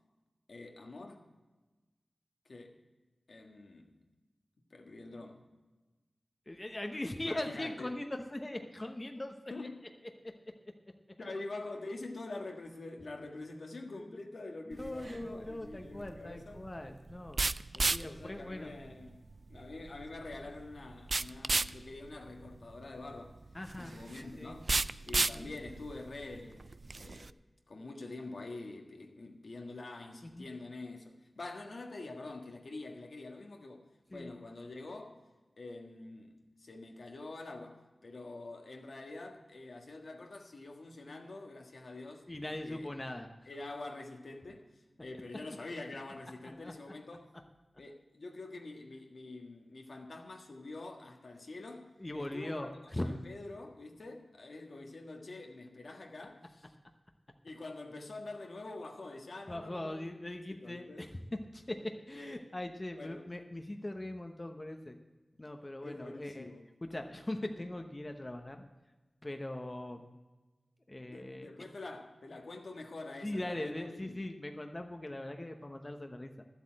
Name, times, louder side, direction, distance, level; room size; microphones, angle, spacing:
voice 1, 0.5-1.3 2.5-2.8 3.3-3.9 4.7-5.5 7.2-7.9 9.5-9.8 11.2-16.6 17.7-19.2 19.5-23.4 23.8-24.8 25.1-27.3 27.7-35.2 35.6-36.3 36.6-42.9 43.4-47.3 47.8-51.9 52.1-56.7 57.4-60.1 60.5-61.1 62.1-62.4 63.0-63.3 65.8-66.7 71.0-74.2, left 2 dB, 75° left, 1.6 m, -46 dB
voice 2, 6.5-9.4 14.0-14.1 14.7-17.5 17.9-18.8 23.5-23.9 24.2-24.6 25.3-25.5 30.2-30.5 34.1-34.3 42.3-43.3 46.4-46.7 52.0-53.1 59.5-61.2 61.5-65.0 65.4-66.4 66.8-68.6 69.2-70.0 70.9-71.5 73.2-76.3, left 1 dB, 30° left, 0.9 m, -40 dB
sound 1, 14.7-27.3, right 3 dB, 55° right, 0.3 m, -36 dB
12.0 x 8.1 x 7.5 m
cardioid pair, 50°, 0 cm